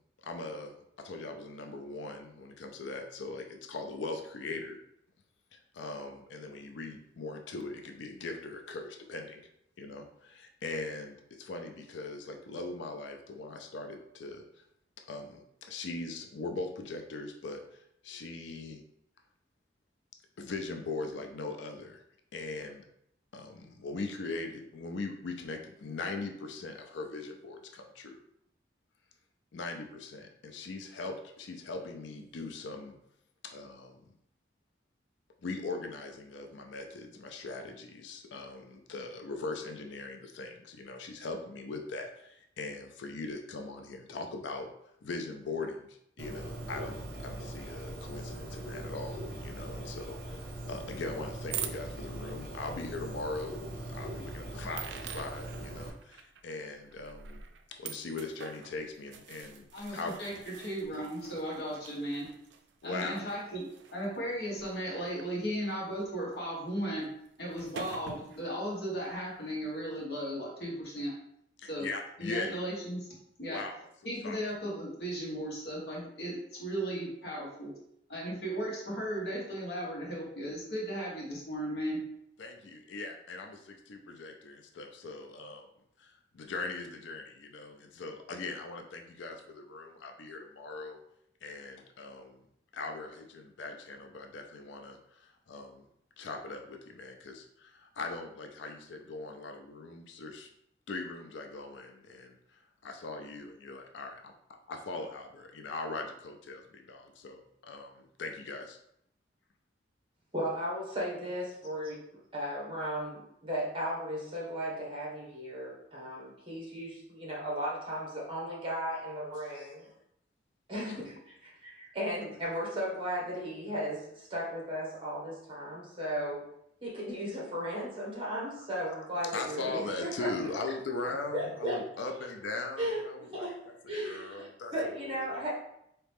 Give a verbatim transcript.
I'm a, I told you I was a number one when it comes to that. So like, it's called a wealth creator. Um, and then when you read more into it, it could be a gift or a curse, depending, you know? And it's funny because like the love of my life, the one I started to, um, she's, we're both projectors, but she vision boards like no other. And um, when we created, when we reconnected, ninety percent of her vision boards come true. ninety percent. And she's helped, she's helping me do some um, reorganizing of my methods, my strategies, um, the reverse engineering the things, you know, she's helping me with that. And for you to come on here and talk about vision boarding, you know, I don't, I don't see a coincidence in that at all, you know. And so, uh, again, I want to thank you guys for the room. I'll be here tomorrow. I'll be looking at the five, five, you know, and um, we'll see where this journey takes me. And, and I'm a how, projector too, Ron, so I got you, man. Wow. Um, in fact, an Aquarius I met lately, he and I both were at five one. It was wild. The odds of that happening are really low, like two percent. So, yeah. congratulations. Yeah. yeah. Wow. Keep it up with the vision board stuff. Like, it's really powerful. And if it works for her, definitely allow her to help you. It's good to have you this morning, man. Thank you. Yeah, and I'm a six two projector and stuff, so um, the journey is the journey, you know. And so, again, I want to thank you guys for the room. I'll be here tomorrow, and um, Albert, I'll hit you in the back channel, but I definitely want to um, chop it up with you, man, because I don't, like how you said, go on a lot of rooms. There's three rooms I go in, and I saw you, and you're like, all right, I, I follow Albert. You know, I'll ride your coattails, big dog. So um, thank you, guys. Well, I will say this for uh, Ron, that Albert is so glad to have you here. Um, he's usually, you know, a lot of times the only guy in the room. and and we're so glad that he has stuck with us all this time. So he could use a friend sometimes. So we're glad that I saw that too. I looked around, I looked up and down. I was like, that's a girl. That's but, you know,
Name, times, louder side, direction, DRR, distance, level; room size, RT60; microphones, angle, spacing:
voice 1, 0.2-4.8 5.5-9.5 9.8-14.6 15.1-18.8 20.4-22.0 22.3-22.8 23.3-28.2 29.5-32.9 33.4-34.0 35.4-44.7 45.0-57.4 57.7-60.2 62.8-63.3 71.6-72.7 73.4-73.8 74.2-74.4 82.4-85.7 86.0-91.0 91.4-92.4 92.7-95.9 96.2-100.5 100.9-104.3 104.7-108.8 119.4-119.8 120.9-121.0 129.3-133.7 134.0-134.7 135.0-135.5, left 3 dB, 90° left, 4 dB, 0.5 m, -40 dB
Bird, 46.2-55.9, right 1 dB, 60° right, 0.8 m, -41 dB
sound 1, 51.5-52.4 53.3-53.4 54.8-65.3 65.7-65.9 67.2-67.3 67.5-68.5, right 7 dB, 80° right, 0.4 m, -45 dB
voice 2, 59.7-60.3 60.6-62.3 62.8-67.1 67.4-71.1 71.6-71.9 72.2-73.1 73.4-73.6 74.0-77.7 78.1-82.0, right 1 dB, 60° left, -4 dB, 1.3 m, -36 dB
voice 3, 110.3-119.9 120.7-126.4 126.8-130.3 131.3-132.0 132.8-133.0 133.4-133.6 133.9-135.5, equal, 30° right, -4 dB, 1.3 m, -36 dB
4.1 x 2.8 x 3.4 m, 0.74 s
head